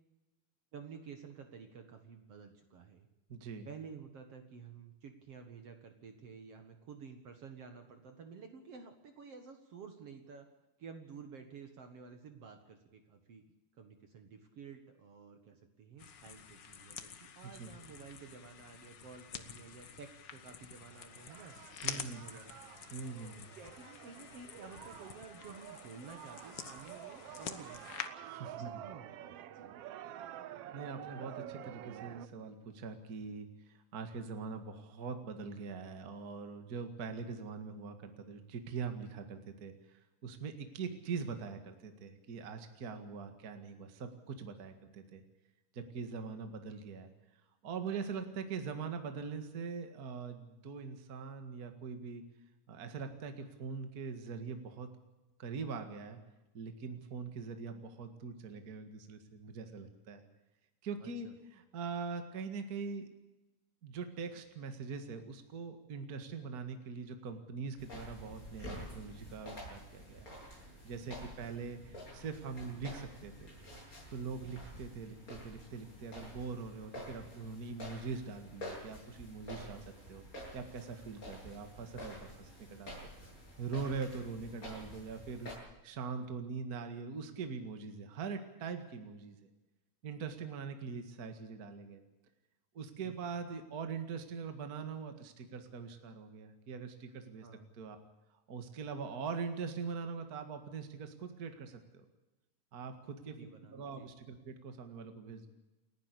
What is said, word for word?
Communication का तरीका काफ़ी बदल चुका है। जी। पहले होता था कि हम चिट्ठियाँ भेजा करते थे या हमें खुद इन पर्सन जाना पड़ता था मिलने क्योंकि हम पे कोई ऐसा सोर्स नहीं था कि हम दूर बैठे सामने वाले से बात कर सकें। काफ़ी कम्युनिकेशन डिफ़िकल्ट और कह सकते हैं टाइम टेकिंग हुआ करती। आज जी। जहाँ मोबाइल का ज़माना आ गया, कॉल कर लिया या टेक्स्ट का काफ़ी ज़माना आ गया है ना, मैसेज हुँ। वगैरह। हुँ, तो हुँ, हुँ। चैटिंग में कहीं न कहीं क्या होता है कई बार जो हम बोलना चाहते हैं सामने वाला ना समझ नहीं पाता। ऐसा क्यों होता है? नहीं, आपने बहुत अच्छे तरीके से सवाल पूछा कि आज के ज़माना बहुत बदल गया है और जो पहले के ज़माने में हुआ करता था, जो चिट्ठियाँ हम लिखा करते थे, उसमें एक-एक चीज़ बताया करते थे कि आज क्या हुआ, क्या नहीं हुआ, सब कुछ बताया करते थे। जबकि ज़माना बदल गया है और मुझे ऐसा लगता है कि ज़माना बदलने से अ, दो इंसान या कोई भी अ, ऐसा लगता है कि फ़ोन के ज़रिए बहुत करीब आ गया है, लेकिन फ़ोन के ज़रिए आप बहुत दूर चले गए हो एक-दूसरे से, मुझे ऐसा लगता है। क्योंकि अच्छा। अ, कहीं न कहीं जो टेक्स्ट मैसेजेस है उसको इंटरेस्टिंग बनाने के लिए जो कंपनीज़ के द्वारा बहुत नया टेक्नोलॉजी का आविष्कार किया गया है। जैसे कि पहले सिर्फ़ हम लिख सकते थे, तो लोग लिखते थे, लिखते थे, लिखते-लिखते अगर बोर हो रहे हो तो फिर अब उन्होंने इमोजीज़ डाल दिए कि आप कुछ इमोजीज़ डाल सकते हो कि आप कैसा फ़ील करते हो, आप हँस रहे हो तो हँसने का डाल दो, रो रहे हो तो रोने का डाल दो या फिर शांत हो, नींद आ रही है, उसके भी इमोजीज़ है, हर टाइप के इमोजीज़ है। इंटरेस्टिंग बनाने के लिए ये सारी चीज़ें डाले गए। उसके बाद और इंटरेस्टिंग अगर बनाना हुआ तो स्टिकर्स का आविष्कार हो गया कि अगर स्टिकर्स भेज हाँ। सकते हो आप और उसके अलावा और इंटरेस्टिंग बनाना होगा तो आप अपने स्टिकर्स खुद क्रिएट कर सकते हो। आप खुद के खुद ही फ़ोन बना लो, लगाओ, आप जी। स्टिकर क्रिएट करो, सामने वालों को भेज दो।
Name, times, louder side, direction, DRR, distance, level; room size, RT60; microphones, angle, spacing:
voice 1, 0.7-3.1 3.6-10.5 10.8-13.4 13.8-21.5 21.9-22.6 23.5-28.0 28.6-29.7 40.9-41.0 61.0-61.3 71.4-71.5 79.7-79.9 93.0-93.2 97.4-97.7 103.0-104.1, right 5 dB, 55° right, 6 dB, 2.3 m, -52 dB
voice 2, 3.3-3.7 17.4-17.7 21.8-22.2 22.9-23.4 28.2-28.8 30.7-45.2 45.7-47.1 47.6-52.2 52.7-54.9 55.4-56.2 56.5-60.2 60.8-63.1 63.8-70.3 70.8-73.5 74.1-79.8 80.1-80.2 80.5-83.1 83.6-89.5 90.0-92.0 92.7-97.5 97.8-98.0 98.5-102.0 102.7-103.4 103.7-105.5, right 5 dB, 35° right, 7 dB, 1.9 m, -42 dB
sound 1, 16.0-28.1, left 8 dB, 70° left, 1.0 m, -48 dB
sound 2, 20.9-32.3, right 11 dB, 80° right, 1.3 m, -49 dB
sound 3, 67.8-85.6, equal, 25° left, 8.1 m, -49 dB
29.0 x 11.0 x 8.4 m, 1.0 s
omnidirectional pair, 3.8 m